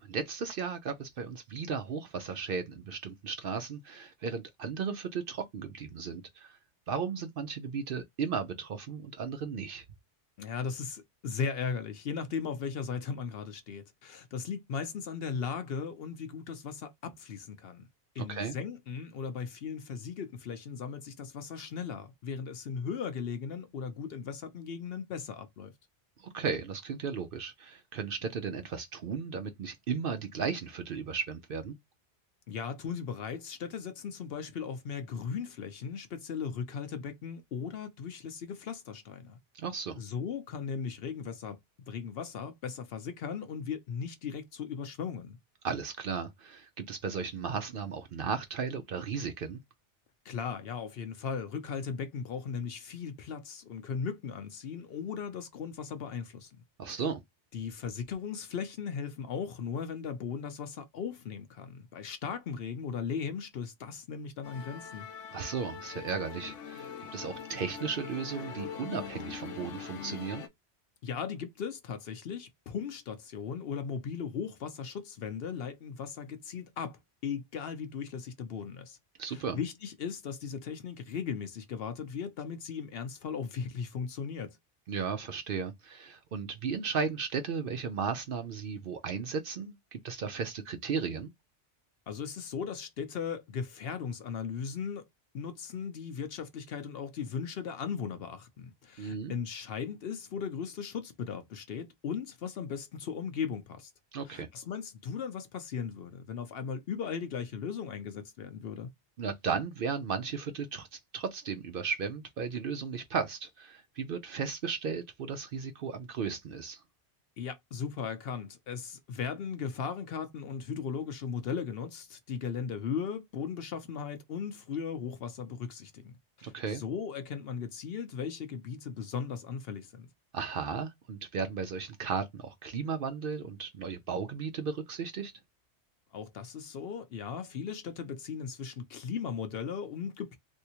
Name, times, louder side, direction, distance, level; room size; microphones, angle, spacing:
voice 1, 0.0-6.6 6.9-9.8 18.2-18.6 26.2-31.7 39.5-40.0 45.6-49.6 56.8-57.2 65.3-70.5 79.2-79.6 84.9-91.3 99.0-99.3 104.1-104.5 109.2-116.8 126.4-126.8 130.3-135.3, right 6 dB, 60° right, 0.6 m, -35 dB
voice 2, 10.4-17.9 18.2-25.7 32.5-39.4 40.0-41.6 41.9-45.4 50.3-56.5 56.9-57.0 57.5-65.1 71.0-79.0 79.3-84.6 92.1-95.1 95.3-103.9 104.3-108.9 117.4-130.1 136.1-140.4, left 6 dB, 60° left, 0.8 m, -37 dB
Musical instrument, 64.4-70.5, left 7 dB, 85° left, 1.0 m, -43 dB
3.4 x 2.7 x 2.8 m
omnidirectional pair, 1.2 m